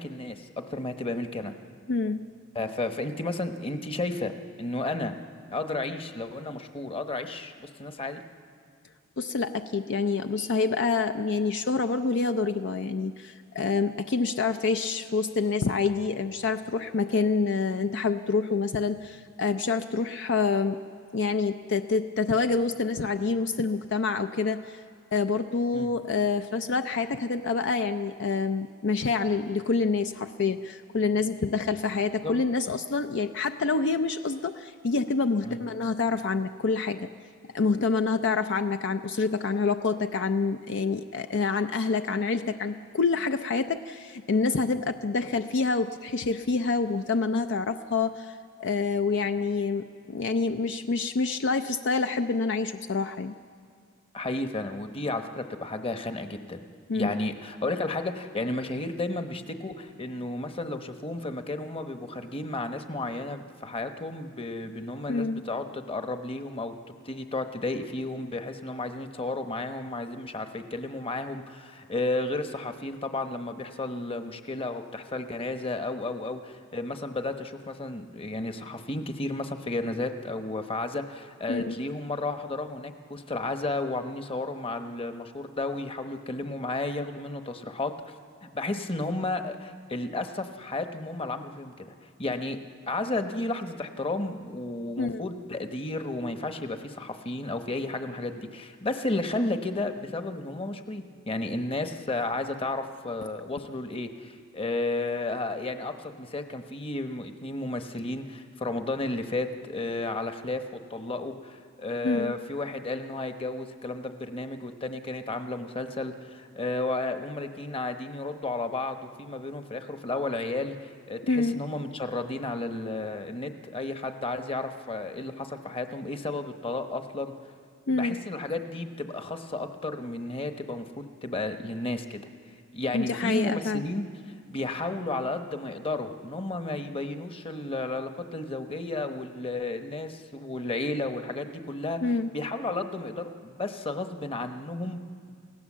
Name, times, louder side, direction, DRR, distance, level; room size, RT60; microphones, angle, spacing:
voice 1, 0.0-1.6 2.5-4.3 4.6-5.1 5.5-8.2 25.7-25.9 32.2-32.3 35.4-35.6 54.1-56.6 56.9-87.9 88.4-91.9 92.2-92.6 92.9-127.3 128.0-132.3 132.7-134.0 134.5-145.0, left 2 dB, 25° left, 8 dB, 1.0 m, -33 dB
voice 2, 1.9-2.3 9.2-20.8 21.1-24.8 25.1-37.1 37.5-53.3 56.9-57.2 65.1-65.4 81.5-81.7 95.0-95.3 112.0-112.4 121.3-121.6 127.9-128.2 132.9-133.8 142.0-142.3, left 4 dB, 60° left, 8 dB, 0.5 m, -27 dB
28.5 x 16.5 x 7.4 m, 2.2 s
head